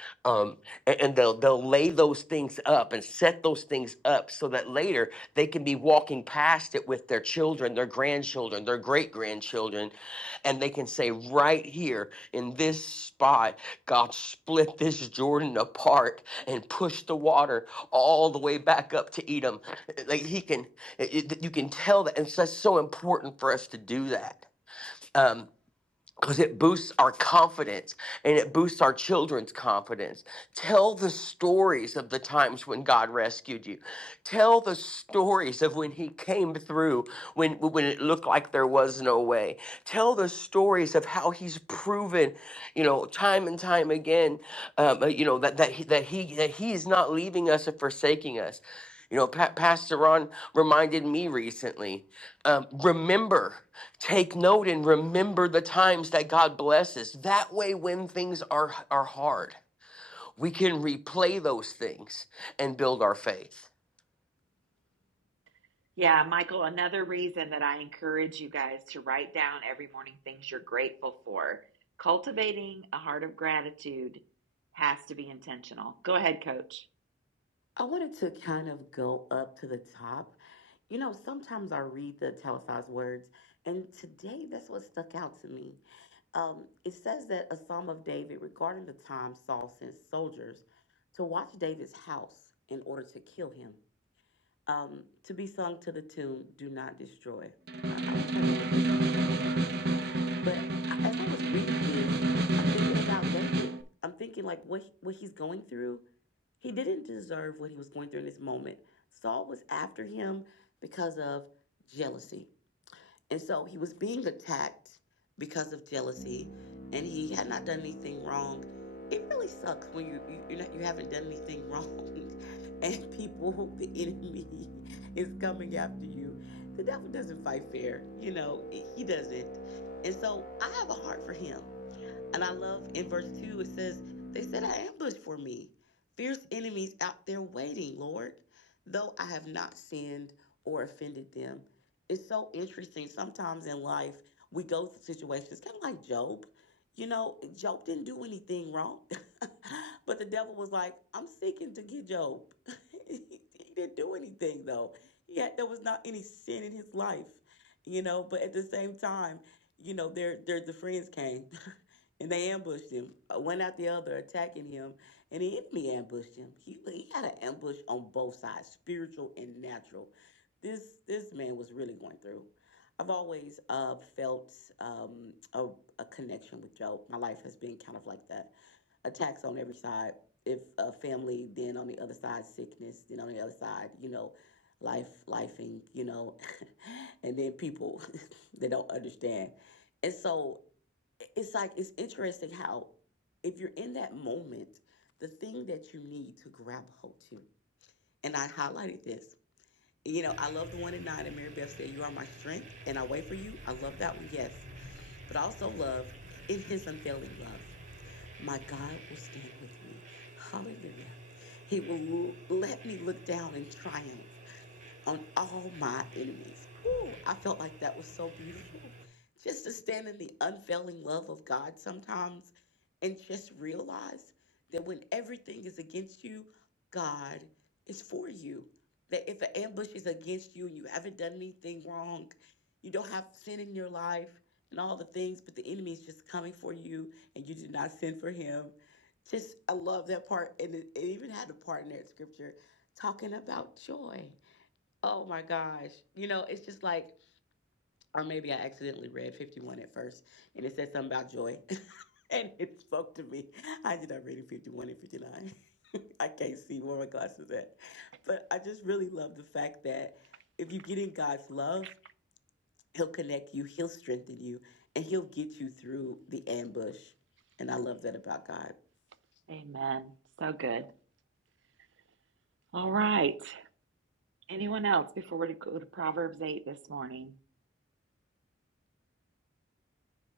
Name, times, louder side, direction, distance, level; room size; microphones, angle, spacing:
voice 1, 0.0-24.3 24.7-25.5 26.2-59.6 59.9-63.5, left 1 dB, 5° left, 0.3 m, -26 dB
voice 2, 66.0-71.6 72.0-74.1 74.7-76.8 269.5-270.1 270.4-270.9 272.7-273.6 274.5-277.3, right 5 dB, 80° right, 0.6 m, -31 dB
voice 3, 77.8-90.6 91.1-92.3 92.7-93.8 94.7-97.5 97.9-103.7 104.0-106.0 106.6-108.8 109.2-110.4 110.9-111.4 111.9-112.4 112.9-115.0 115.4-116.5 116.9-118.6 119.1-131.7 131.9-134.0 134.3-135.7 136.2-140.3 140.6-141.6 142.1-144.2 144.5-146.4 147.0-153.2 153.6-154.9 155.3-157.2 157.9-161.8 162.2-170.3 170.6-170.8 171.1-172.4 172.7-174.4 174.8-175.7 176.1-178.8 179.0-180.1 180.5-184.5 184.8-190.6 191.4-192.9 193.4-194.7 195.2-197.4 198.2-199.2 200.0-204.5 204.8-206.1 206.5-207.6 208.1-214.6 215.0-218.9 219.4-222.4 223.0-224.2 224.7-226.4 226.9-227.5 227.9-228.6 229.1-232.3 232.8-234.3 234.7-239.0 239.3-242.5 243.0-244.3 245.0-247.0 248.1-252.0 252.3-255.5 255.9-260.1 260.6-261.9 262.9-267.1 267.6-268.7, left 4 dB, 70° left, 0.7 m, -37 dB
Snare drum, 97.7-103.8, right 1 dB, 60° right, 0.9 m, -29 dB
sound 1, 116.2-134.7, equal, 50° left, 1.2 m, -43 dB
sound 2, 200.3-219.1, right 1 dB, 40° right, 1.8 m, -49 dB
9.9 x 4.9 x 3.6 m
head